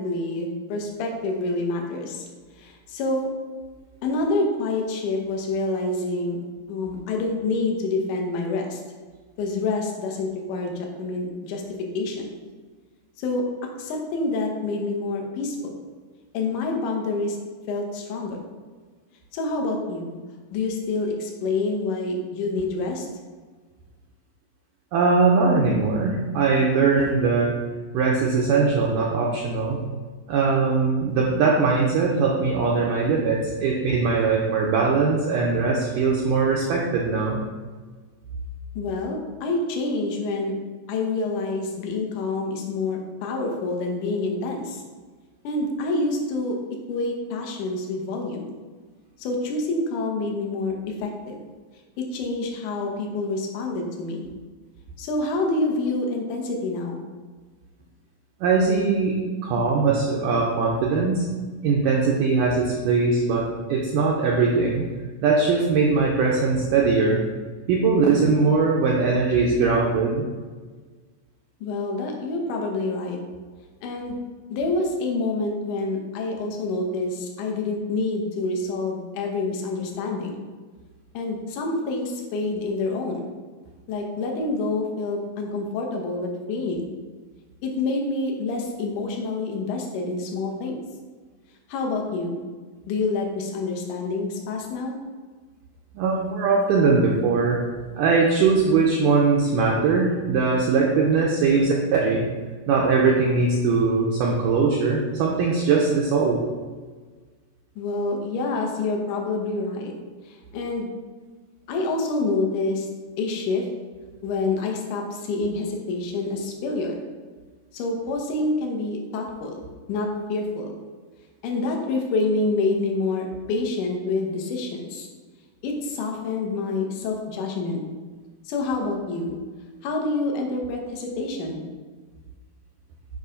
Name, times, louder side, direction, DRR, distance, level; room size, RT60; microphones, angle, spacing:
voice 1, 0.0-2.3 2.6-3.3 4.0-8.8 9.4-11.6 11.9-12.3 13.2-15.7 16.3-17.4 17.7-18.4 19.3-20.1 20.5-23.1 38.8-40.6 40.9-44.8 45.4-46.6 46.9-48.5 49.2-51.4 52.0-54.3 55.0-57.0 71.6-73.2 73.8-74.2 74.5-80.4 81.1-83.3 83.9-86.9 87.6-90.8 91.7-92.4 92.9-95.0 107.8-109.9 110.2-110.9 111.7-112.9 113.2-113.7 114.2-117.0 117.7-119.6 119.9-120.7 121.4-125.1 125.6-127.8 128.4-129.4 129.8-131.6, left 3 dB, 70° left, 1 dB, 2.0 m, -27 dB
voice 2, 24.9-27.6 27.9-29.8 30.3-37.4 58.4-61.3 61.6-64.8 65.2-67.2 67.7-70.2 96.0-97.6 98.0-102.3 102.7-106.4, right 4 dB, 85° right, -2 dB, 1.9 m, -21 dB
9.2 x 3.1 x 5.1 m, 1.4 s
omnidirectional pair, 4.7 m